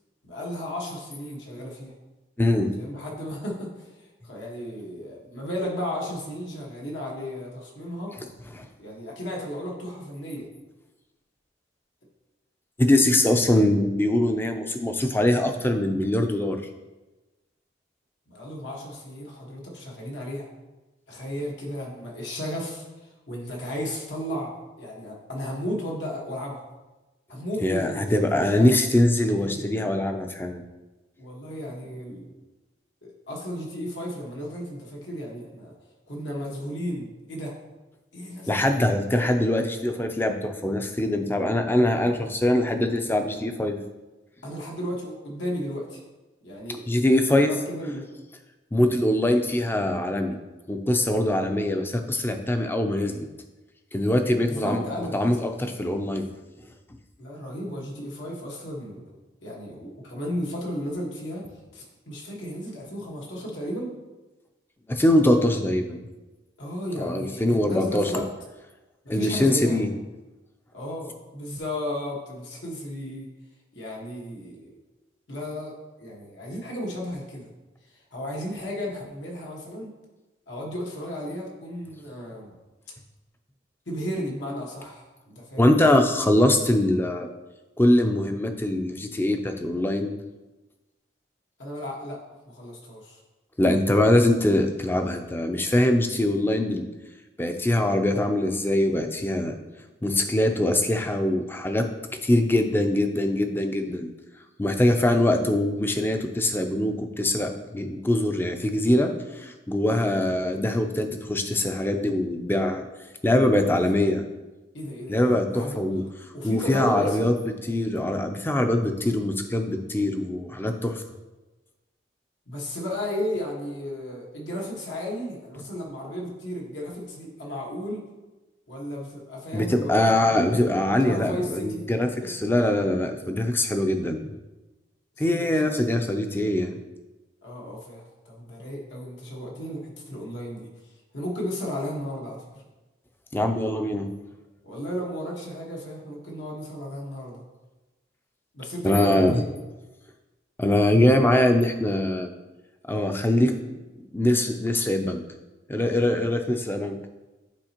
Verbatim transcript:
بقالها عشر سنين شغالة فيها. امم. فاهم لحد ما يعني ما بالك بقى عشر سنين شغالين على تصميمها، يعني اكيد هيطلعوا لك تحفة فنية. جي تي ستة اصلا بيقولوا ان هي مصروف مصروف عليها اكتر من مليار دولار. بقالهم عشر سنين حضرتك شغالين عليها. تخيل كده لما الشغف وانك عايز تطلع، يعني انا هموت وابدا والعبها، هموت هي و... هتبقى، انا نفسي تنزل واشتريها والعبها فعلا. والله يعني اصلا جي تي اي خمسة لما نزلت انت فاكر يعني احنا كنا مذهولين، ايه ده، ايه الناس اللي لحد على بتعمله فكره ده. لحد دلوقتي جي تي اي خمسة لعبه تحفه وناس كتير جدا بتلعب. انا انا انا شخصيا لحد دلوقتي لسه بلعب جي تي اي خمسة. انا لحد دلوقتي قدامي دلوقتي يعني جي تي اي اللعبه خمسة كده ال- مود الاونلاين فيها عالمي، والقصه برضه عالميه، بس انا القصه لعبتها من اول ما نزلت، لكن دلوقتي بقيت بالظبط متعمق انا. متعمق اكتر في الاونلاين. لا رهيب، وجي تي اي خمسة اصلا يعني، وكمان الفتره اللي نزلت فيها مش فاكر هي نزلت ألفين وخمستاشر تقريبا. ألفين وتلتاشر تقريبا اه او يعني هي كانت نازله في ألفين واربعتاشر وقت مفيش حاجه الجنس زيها. دي. اه بالظبط السنسوري يعني. لا لا يعني عايزين حاجه مشابهه كده، او عايزين حاجه نحملها مثلا اودي واتفرج عليها تكون آه، تبهرني بمعنى اصح، انت فاهم. وانت خلصت ال- كل المهمات الجي تي اي بتاعت الاونلاين؟ انا لا لا ما خلصتهاش. لا انت بقى لازم ت- تلعبها. انت مش فاهم جي تي اي اونلاين بقت فيها عربيات عامله ازاي، وبقت فيها موتوسيكلات واسلحه وحاجات كتير جدا جدا جدا جدا، ومحتاجه فعلا وقت وميشنات، وبتسرق بنوك وبتسرق جزر. يعني في جزيره جواها دهب وبتاع، انت تخش تسرق الحاجات دي وتبيعها. لعبه بقت عالميه. ايه ده ايه ده لعبه ايه ده بقت تحفه و... و... وفي وفيها طيران عربيات اصلا. بتطير، عر- فيها عربيات بتطير وموتوسيكلات بتطير وحاجات تحفه. بس بقى ايه يعني آه، الجرافيكس عالي يعني، مثلا لما عربيه بتطير الجرافيكس بيبقى معقول، ولا بتبقى فاهم اللي هو بتبقى بتبقى عالية. بتلعب لا فايس بتبقى سيتي. الجرافيكس، لا لا لا لا لا، بتبقى الجرافيكس حلوة جدا. هي هي نفس الجرافيكس بتاع جي تي اي يعني. اه اه فاهم. طب ده رايق قوي، انت شوقتني لحته الاونلاين دي. احنا ممكن نسهر عليها النهارده على فكره. يا عم يلا بينا. والله لو ما وراكش حاجه فاهم احنا ممكن نقعد نسهر عليها النهارده. بس انت انا رايك ايه؟ انا جاي معايا ان احنا، او اخليك نسرق نسرق البنك. ايه رأي- إيه رأي- إيه رايك نسرق بنك؟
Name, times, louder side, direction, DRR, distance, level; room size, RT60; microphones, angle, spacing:
voice 1, 0.2-1.9 2.8-3.7 4.2-8.1 8.8-10.5 18.3-20.5 21.1-22.8 23.3-26.6 27.3-28.9 29.4-29.7 31.2-32.3 33.0-35.7 36.1-37.5 38.1-38.7 44.4-46.0 46.4-48.1 54.4-55.2 57.2-59.2 59.4-61.4 61.7-63.9 66.6-68.3 69.0-69.8 70.7-73.3 73.7-74.8 75.3-75.7 76.0-77.5 78.1-79.9 80.5-82.5 83.9-85.8 91.6-92.2 92.5-93.2 113.7-113.8 114.7-115.8 116.3-117.4 122.5-128.0 128.7-130.5 131.0-131.8 132.2-132.3 135.3-135.8 137.4-140.7 141.1-142.4 144.6-147.4 148.5-149.4, equal, 80° left, -2 dB, 1.5 m, -34 dB
voice 2, 2.4-2.7 8.5-8.6 12.8-16.6 27.6-30.6 38.5-43.8 46.9-47.5 48.7-50.4 50.7-53.3 53.9-56.3 64.9-66.0 67.0-68.1 69.1-69.9 85.6-87.3 87.8-90.1 93.6-96.9 97.4-99.5 100.0-101.9 102.2-104.1 104.6-112.8 113.2-114.2 115.1-117.3 117.7-121.0 129.5-134.3 135.2-136.8 143.3-144.1 148.8-149.4 150.6-152.3 152.9-153.5 154.1-155.2 155.7-157.0, left 1 dB, 10° left, 5 dB, 0.4 m, -23 dB
8.9 x 4.2 x 2.9 m, 1.1 s
head